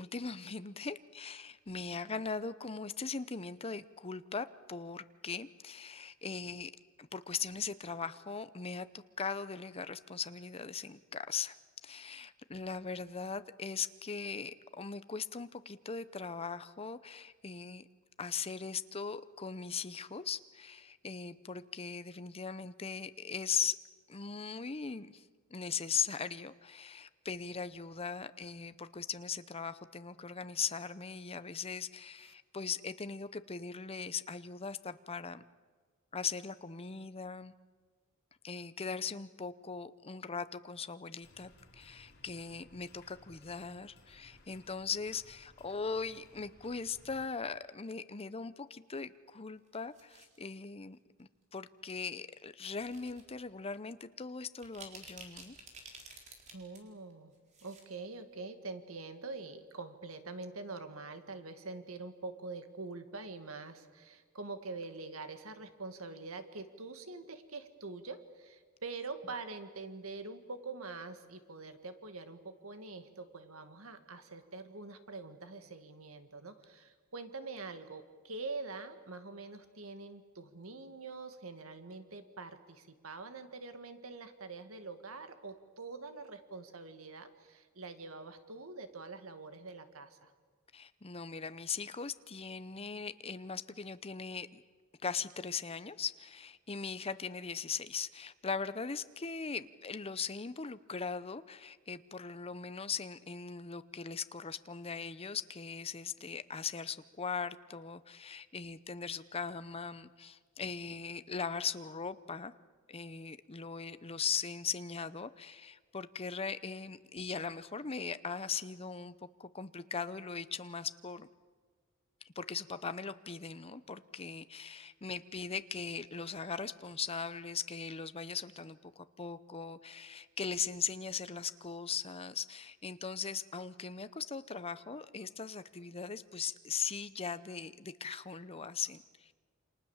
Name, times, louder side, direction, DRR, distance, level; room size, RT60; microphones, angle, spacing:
voice 1, 0.0-6.7 7.0-11.6 11.8-17.9 18.2-23.7 24.1-25.3 25.5-35.4 36.1-37.5 38.4-55.5 69.2-69.3 90.7-94.6 95.0-112.5 112.9-121.3 122.2-139.3, left 6 dB, 30° left, 13 dB, 0.7 m, -39 dB
sound 1, 41.2-47.3, left 2 dB, 50° left, 4.0 m, -61 dB
sound 2, 49.6-50.4 51.2-51.4 52.6-53.3 53.7-53.8 54.4-56.8 57.1-57.8 58.1-58.2, right 3 dB, 35° right, 4.2 m, -52 dB
voice 2, 56.5-57.3 57.6-90.3, right 3 dB, 85° right, 9 dB, 2.0 m, -45 dB
28.5 x 26.5 x 7.3 m, 1.5 s
head